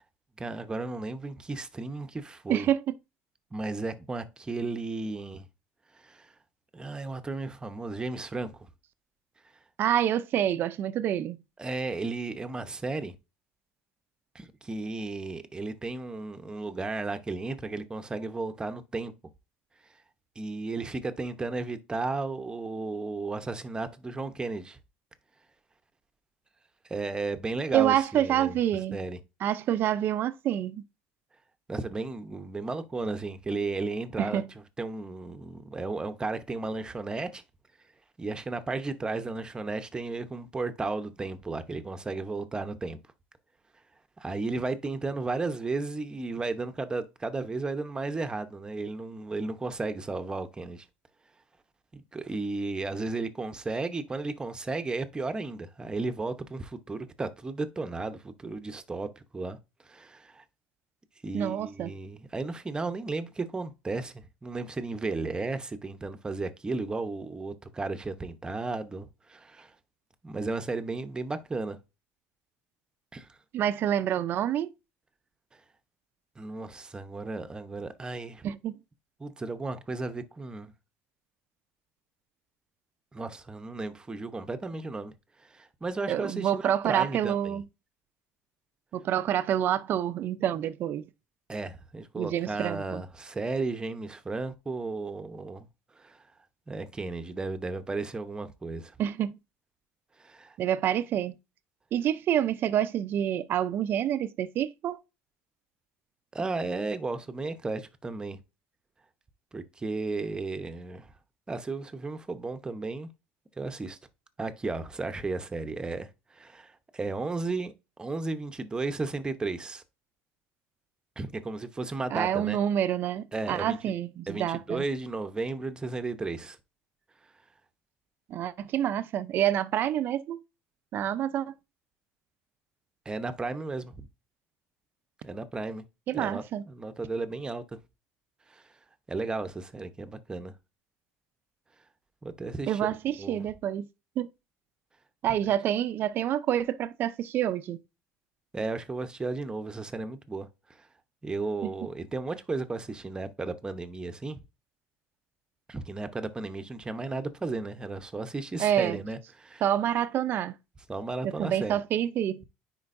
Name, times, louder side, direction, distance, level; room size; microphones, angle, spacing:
voice 1, 0.4-2.7 3.5-5.4 5.9-6.3 6.7-8.6 11.6-13.1 14.3-19.1 20.4-24.8 26.9-28.6 28.9-29.2 31.7-34.4 34.8-37.4 38.2-43.0 44.2-50.9 51.9-59.6 59.8-60.4 61.2-69.7 70.2-71.8 73.1-73.3 76.4-78.5 79.2-80.7 83.1-85.1 85.5-87.6 91.5-95.7 96.0-96.2 96.7-98.9 100.2-100.6 106.3-108.4 109.5-111.1 111.5-113.1 113.6-114.0 114.4-117.7 118.0-119.8 121.2-122.6 123.3-124.0 124.3-126.6 133.0-134.1 135.2-135.8 136.1-137.6 138.5-138.6 139.1-140.5 142.2-142.9 143.2-143.4 148.5-150.5 150.8-150.9 151.2-154.4 155.7-159.6 160.9-161.8, right 3 dB, 20° right, 0.9 m, -34 dB
voice 2, 9.8-11.4 27.7-29.0 29.4-30.8 34.2-34.5 61.3-61.9 73.5-74.7 78.4-78.8 86.1-87.6 88.9-91.0 92.2-93.0 99.0-99.4 100.6-101.3 101.9-105.0 122.1-124.8 128.3-130.4 130.9-131.5 136.1-136.6 142.7-143.8 144.2-144.3 145.2-147.8 158.6-159.0 159.6-160.5 161.2-162.4, right 10 dB, 55° right, 0.6 m, -27 dB
9.6 x 4.5 x 2.6 m
supercardioid pair, 100°, 4 cm